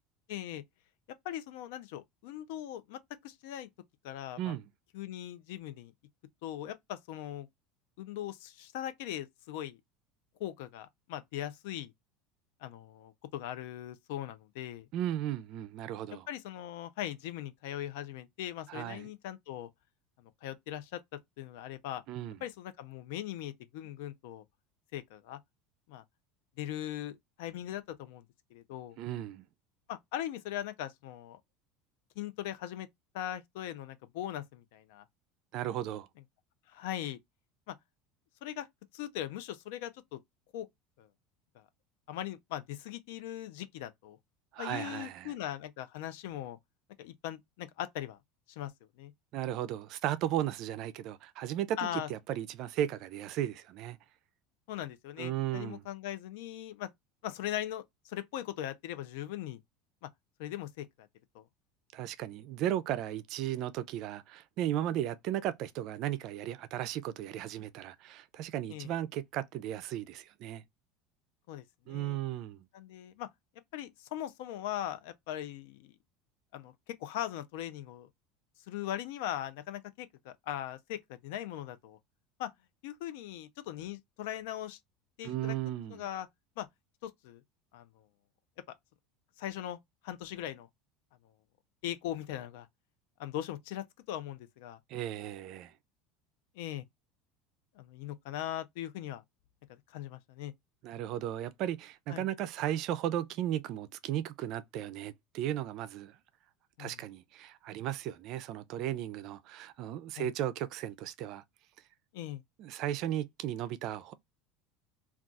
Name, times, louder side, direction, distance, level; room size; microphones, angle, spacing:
voice 1, 0.3-0.6 1.2-3.7 4.0-4.5 4.9-5.9 6.4-7.5 8.0-9.8 10.4-11.9 12.6-14.9 16.3-19.7 20.2-21.0 21.4-22.0 22.4-24.4 24.9-25.4 25.9-26.0 26.6-28.3 28.5-29.0 29.9-31.4 32.2-32.9 33.1-35.0 36.7-37.2 37.7-37.8 38.4-38.7 38.9-40.2 40.5-40.7 41.0-41.1 41.5-41.6 42.1-44.2 44.6-46.6 47.0-48.2 48.5-48.7 49.0-49.1 51.8-52.1 54.7-56.9 57.2-59.6 60.0-60.1 60.4-61.1 61.3-61.5 68.7-68.9 71.5-72.2 72.7-73.3 73.7-75.9 76.5-78.1 78.7-82.0 82.4-82.5 82.8-84.8 85.2-85.6 85.9-86.3 86.6-86.7 87.0-87.4 87.7-87.9 89.4-89.8 90.0-90.7 91.8-92.7 93.2-94.8 96.5-96.8 97.7-99.2 99.9-100.5 102.1-102.3 106.8-107.0 110.2-110.3 112.1-112.4, left 12 dB, 75° left, 0.4 m, -40 dB
voice 2, 14.9-16.3 18.7-19.1 22.1-22.4 29.0-29.4 35.5-36.1 44.5-45.3 49.3-54.0 55.2-55.8 61.9-70.6 71.9-72.6 85.2-86.0 94.9-95.7 100.8-106.2 106.8-111.4 112.6-114.1, right 12 dB, 60° right, 0.4 m, -35 dB
2.3 x 2.3 x 3.8 m
supercardioid pair, 105°, 0 cm